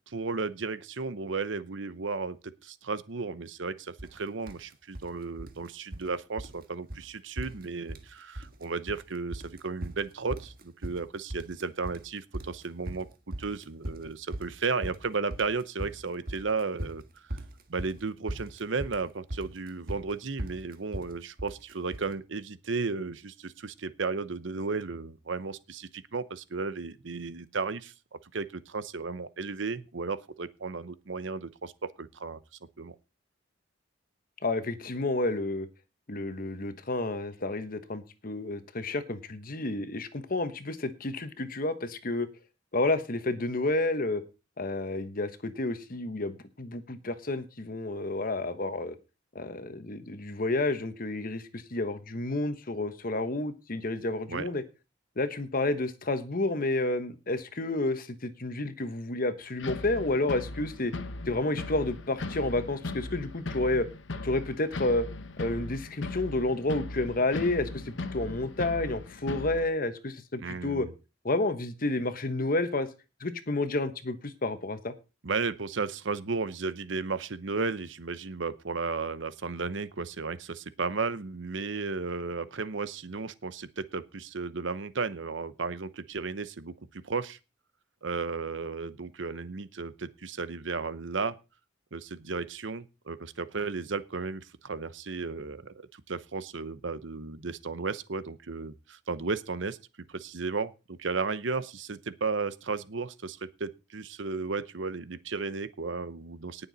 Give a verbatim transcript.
Pour la direction, bon, bah, elle, elle voulait voir, heu, peut-être Strasbourg, mais c'est vrai que ça fait très loin. Moi, je suis plus dans le dans le sud de la France, enfin, pas non plus sud-sud, mais on va dire que ça fait quand même une belle trotte. Donc, heu, après, s'il y a des alternatives potentiellement moins coûteuses, heu, ça peut le faire. Et après, bah, la période, c'est vrai que ça aurait été là, heu, bah, les deux prochaines semaines, à partir du vendredi. Mais bon, heu, je pense qu'il faudrait quand même éviter, heu, juste tout ce qui est période de Noël, heu, vraiment spécifiquement, parce que là, les les tarifs, en tout cas avec le train, c'est vraiment élevé, ou alors il faudrait prendre un autre moyen de transport que le train, tout simplement. Alors effectivement, ouais, le le le le train, heu, ça risque d'être un petit peu, heu, très cher comme tu le dis et et je comprends un petit peu cette quiétude que tu as parce que, bah, voilà, c'est les fêtes de Noël, heu heu, il y a ce côté aussi où il y a beaucoup, beaucoup de personnes qui vont, heu, voilà, avoir, heu heu, de de du voyage donc heu, il risque aussi d'y avoir du monde sur, heu, sur la route, il risque d'y avoir du Ouais. monde et là, tu me parlais de Strasbourg mais hem, est-ce que, heu, c'était une ville que vous vouliez absolument faire ou alors est-ce que c'est c'est vraiment histoire de partir en vacances? Parce que est-ce que du coup tu aurais, tu aurais peut-être, heu heu, une description de l'endroit où tu aimerais aller? Est-ce que c'est plutôt en montagne, en forêt? Est-ce que ce serait plutôt, heu, Mmh. vraiment visiter les marchés de Noël? Enfin, est-ce est-ce que tu peux m'en dire un petit peu plus par rapport à ça? Bah, ouais, penser à Strasbourg vis-à-vis des marchés de Noël, et j'imagine, bah, pour la la fin de l'année, quoi. C'est vrai que ça, c'est pas mal, mais heu, après moi, sinon, je pensais peut-être à plus, heu, de la montagne. Alors, heu, par exemple, les Pyrénées, c'est beaucoup plus proche, heu, donc heu, à la limite, heu, peut-être plus aller vers là, heu, cette direction, heu, parce qu'après les Alpes, quand même, il faut traverser, heu, toute la France, heu, bah, de d'est en ouest, quoi, donc heu, enfin, d'ouest en est, plus précisément. Donc à la rigueur, si c'était pas Strasbourg, ce serait peut-être plus, heu, ouais, tu vois, les les Pyrénées, quoi, ou dans cette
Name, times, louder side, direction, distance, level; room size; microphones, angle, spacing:
voice 1, 0.1-13.1 13.4-17.0 17.7-27.9 28.3-32.4 32.8-32.9 54.3-54.5 70.4-70.9 75.2-87.4 88.0-91.4 91.9-99.8 100.1-106.7, right 4 dB, 70° right, 0.9 m, -34 dB
sound 1, 4.0-4.2 4.5-5.1 5.4-6.1 6.4-6.6 6.9-7.1 7.4-8.1 8.4-9.0 9.3-22.1, right 1 dB, 50° right, 1.6 m, -39 dB
voice 2, 34.4-35.7 36.1-42.3 42.7-44.2 44.6-48.9 49.3-54.6 55.2-60.9 61.2-63.9 64.2-65.1 65.4-70.9 71.2-72.9 73.2-74.9, left 2 dB, 45° left, 1.2 m, -30 dB
sound 2, 59.6-69.7, left 2 dB, 70° left, 1.0 m, -38 dB
18.5 x 7.0 x 4.1 m
head